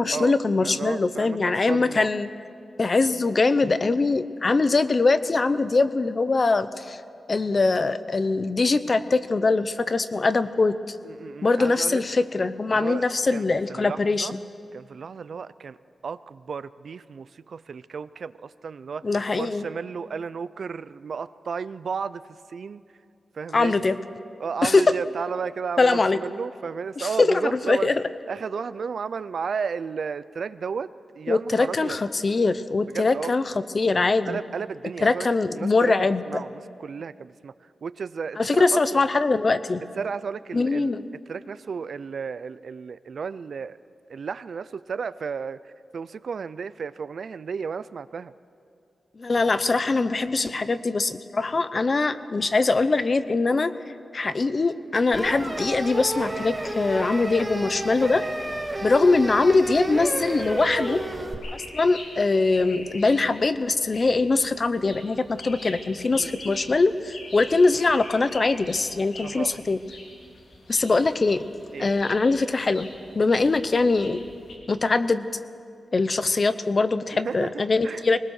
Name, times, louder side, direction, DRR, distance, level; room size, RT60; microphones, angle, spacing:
voice 1, 0.0-2.3 2.8-7.0 7.3-10.9 11.4-14.4 19.0-19.6 23.5-24.0 24.6-24.8 25.8-26.2 27.0-28.0 31.3-33.4 33.7-34.4 35.0-36.2 38.4-39.8 40.5-41.1 49.2-53.7 54.1-58.3 58.8-61.0 61.7-69.8 70.7-71.4 71.8-72.9 73.1-74.2 74.7-75.2 75.9-78.2, left 3 dB, 35° left, 13 dB, 0.6 m, -22 dB
voice 2, 0.6-2.1 11.0-12.0 12.7-14.3 14.7-15.8 16.0-22.8 23.3-23.9 24.4-27.9 28.3-32.0 32.9-33.3 34.3-35.3 35.6-39.0 40.0-40.9 41.3-43.8 44.1-48.3 61.8-61.9 66.1-66.7 69.2-69.6 70.9-71.0 71.7-71.9 77.1-77.5 77.8-78.0, right 5 dB, 60° right, 16 dB, 0.4 m, -33 dB
sound 1, 55.1-61.3, right 1 dB, 10° right, 1.8 m, -31 dB
sound 2, 60.4-74.6, left 2 dB, 80° left, 3.8 m, -44 dB
21.5 x 20.5 x 6.5 m, 2.4 s
wide cardioid pair, 165°, 0 cm